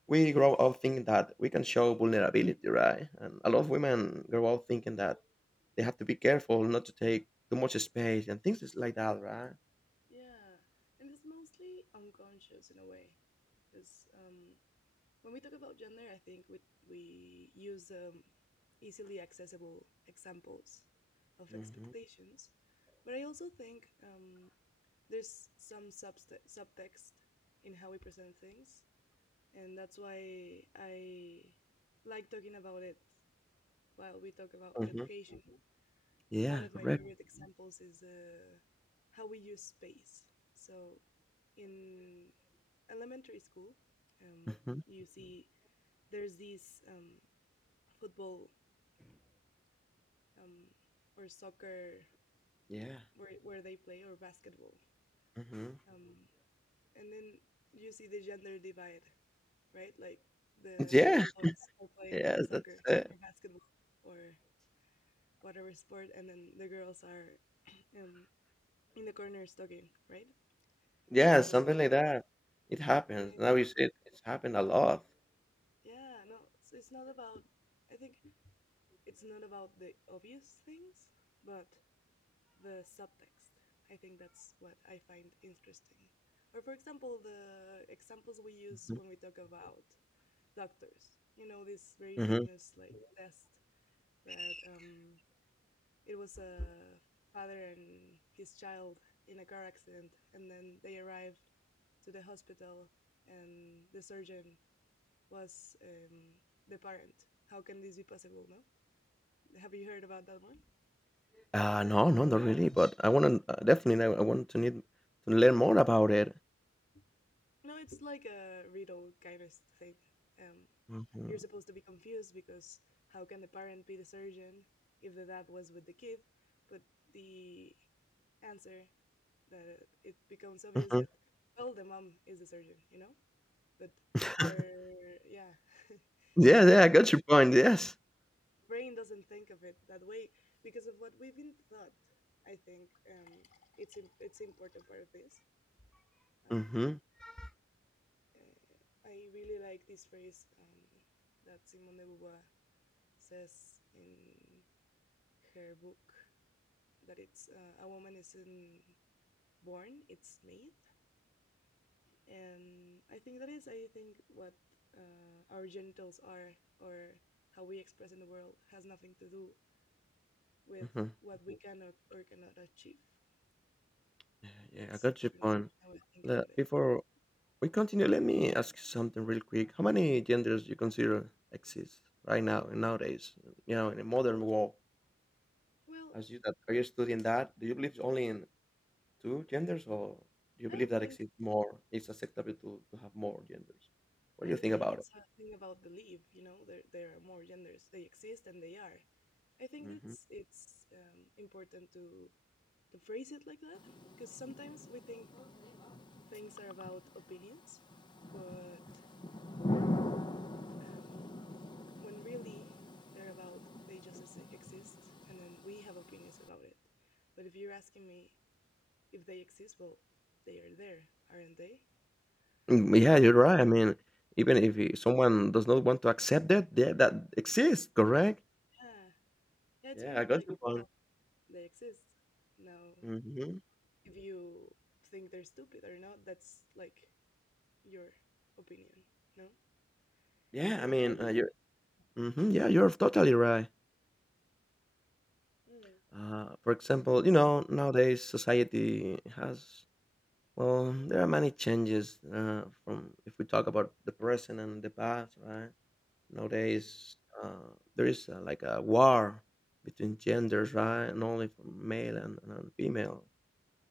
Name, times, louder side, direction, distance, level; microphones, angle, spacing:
voice 1, 0.1-5.2 5.8-7.2 7.5-9.5 21.5-21.9 34.8-35.1 36.3-37.0 44.5-44.8 52.7-53.0 55.4-55.8 60.8-61.5 62.1-63.0 71.1-72.2 72.7-73.9 74.3-75.0 88.9-89.0 92.2-92.5 94.4-94.6 111.5-114.8 115.3-116.3 120.9-121.3 130.7-131.0 134.1-134.5 136.4-137.9 146.5-147.5 171.0-171.1 174.7-175.7 176.2-177.0 177.6-181.3 181.7-181.9 182.3-183.3 183.7-184.7 186.4-188.4 189.2-190.2 190.6-191.1 191.4-192.1 192.4-193.6 194.4-195.0 222.7-224.0 224.4-228.4 230.0-230.8 233.0-233.6 240.5-241.5 242.2-243.7 246.1-249.8 250.6-253.1 253.5-253.9 254.2-255.7 256.3-256.8 257.3-257.7 258.0-259.4 260.0-263.2, equal, 5° left, 0.6 m, -29 dB
voice 2, 10.1-10.7 11.0-13.1 13.7-14.6 15.2-18.2 18.8-20.8 21.4-22.5 23.0-24.5 25.1-27.1 27.6-28.8 29.5-31.5 32.0-33.0 34.0-35.6 36.4-38.6 39.1-40.3 40.6-41.0 41.6-42.3 42.9-43.8 44.2-44.6 44.9-45.5 46.1-47.2 47.9-48.5 50.4-50.8 51.2-52.1 53.1-54.8 55.9-56.3 56.9-57.4 57.7-59.1 59.7-60.2 60.6-61.5 61.8-62.8 63.1-63.7 64.0-64.4 64.8-65.0 65.4-67.4 67.6-68.3 68.9-70.3 71.4-71.7 73.1-73.5 75.8-77.5 77.9-78.3 79.1-81.1 81.4-81.8 82.6-83.5 83.8-86.1 86.5-89.8 90.6-93.4 94.2-95.2 96.1-97.1 97.3-101.4 102.0-102.9 103.3-104.6 105.3-106.4 106.7-107.1 107.5-108.7 109.5-110.6 116.9-117.0 117.6-120.0 120.4-120.7 121.3-122.8 123.1-124.7 125.0-126.2 126.7-127.9 128.4-128.9 129.5-131.1 131.6-133.2 133.8-133.9 134.4-137.0 138.7-142.0 142.4-145.4 146.4-146.8 148.3-148.8 149.0-151.0 151.4-152.5 153.2-154.6 155.4-156.3 157.0-158.9 159.6-160.9 162.3-164.6 164.9-167.2 167.5-169.6 170.7-170.9 171.2-173.0 174.7-176.6 179.9-180.0 185.9-186.2 190.7-191.2 194.4-199.0 199.6-202.3 202.9-205.3 206.3-207.8 208.3-209.2 210.8-211.2 212.0-212.8 213.1-216.7 217.0-218.3 219.1-220.0 220.5-221.9 223.0-223.2 224.6-224.8 228.7-229.2 229.8-230.9 231.5-232.0 232.6-233.1 234.0-234.7 235.0-237.1 237.8-238.2 238.6-239.0 239.3-239.6 240.8-241.5 242.0-242.1 245.7-246.0 256.5-256.9, left 2 dB, 40° left, 3.6 m, -51 dB
Thunder / Rain, 203.7-216.5, left 1 dB, 25° left, 0.9 m, -43 dB
head